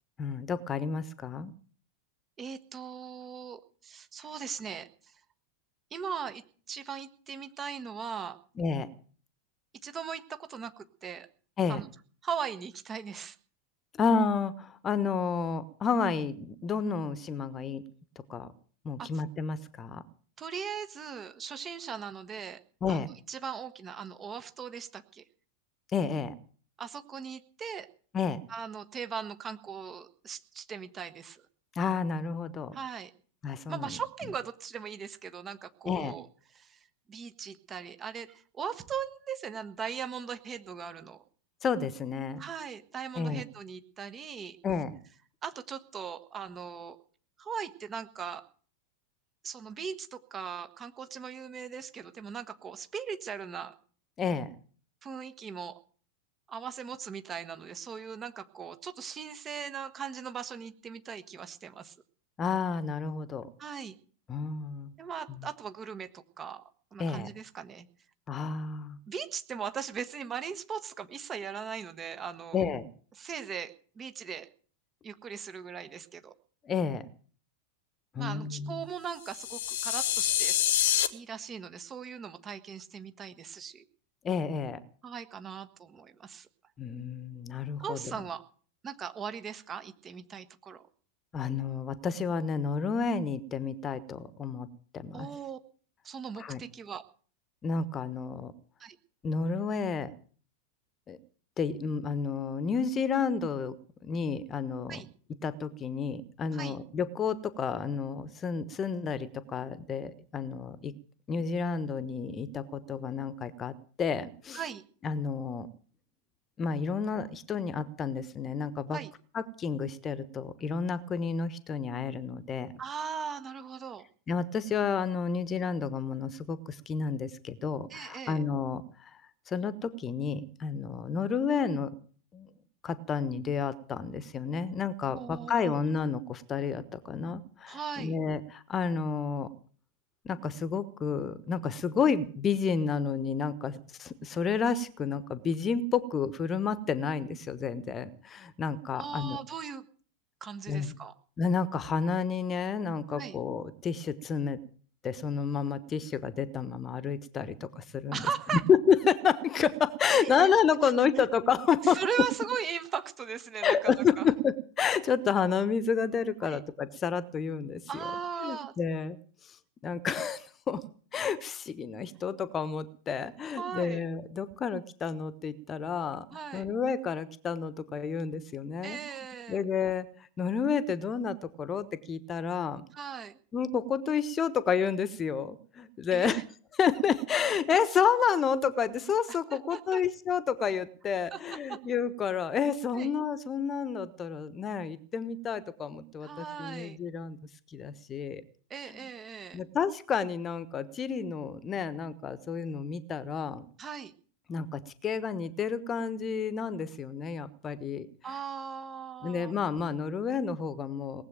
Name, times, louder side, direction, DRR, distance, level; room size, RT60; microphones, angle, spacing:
voice 1, 0.2-1.5 8.6-8.9 11.6-11.8 14.0-17.8 18.3-18.5 18.8-20.0 22.8-23.1 25.9-26.3 28.1-28.4 31.8-32.7 33.4-33.9 35.8-36.1 41.6-42.4 43.2-43.4 44.6-45.0 54.2-54.5 62.4-63.5 64.3-64.9 65.3-65.5 67.0-67.3 68.3-69.0 72.5-72.9 76.6-77.0 78.1-78.8 84.2-84.8 86.8-88.0 91.3-94.7 94.9-95.3 96.4-96.6 97.6-98.5 99.2-100.1 101.1-101.2 101.6-103.7 104.0-105.0 105.4-110.9 111.3-114.6 115.0-115.7 116.6-119.0 119.3-122.7 124.3-129.1 129.5-131.9 132.3-132.5 132.8-139.5 140.2-149.4 150.7-150.9 151.4-154.6 155.0-158.3 158.7-162.0 163.6-167.8 168.4-169.2 169.4-169.6 169.8-170.8 171.1-176.2 176.5-179.0 179.5-180.1 180.4-182.8 183.5-186.4 186.7-197.4 197.7-198.4 199.5-203.6 204.5-208.4 209.2-211.2, left 6 dB, 25° left, 15 dB, 1.2 m, -30 dB
voice 2, 2.4-4.9 5.9-6.4 6.7-8.4 9.8-11.3 11.7-11.8 12.2-13.4 19.0-19.1 20.4-22.6 22.9-25.2 26.8-27.9 28.5-31.4 32.7-33.1 33.7-36.3 36.5-36.8 37.1-41.2 42.4-44.6 45.4-47.0 47.4-48.4 49.4-53.7 55.0-55.8 56.5-61.9 63.6-63.9 65.0-66.6 66.9-67.9 69.1-72.7 73.2-74.5 75.0-76.3 78.2-83.8 85.0-86.5 87.8-88.4 88.8-90.8 95.1-95.6 96.0-97.0 98.8-99.0 104.9-105.1 106.5-106.8 114.5-114.8 118.9-119.1 122.8-124.1 127.9-128.4 135.1-135.8 137.7-138.2 149.0-149.8 150.4-151.1 153.1-153.4 158.1-158.6 160.1-160.5 160.8-160.9 161.8-164.3 166.4-166.6 167.9-168.7 173.6-174.0 176.3-176.7 178.8-179.6 182.9-183.3 186.1-186.4 189.3-189.4 189.7-190.0 191.3-191.8 192.9-193.1 196.2-197.0 198.7-199.6 203.8-204.1 208.2-209.5, right 7 dB, 25° right, 10 dB, 1.4 m, -39 dB
sound 1, 79.3-81.1, left 12 dB, 55° left, 1.1 m, -27 dB
19.0 x 8.1 x 9.0 m, 0.44 s
figure-of-eight pair, 90°, 0 cm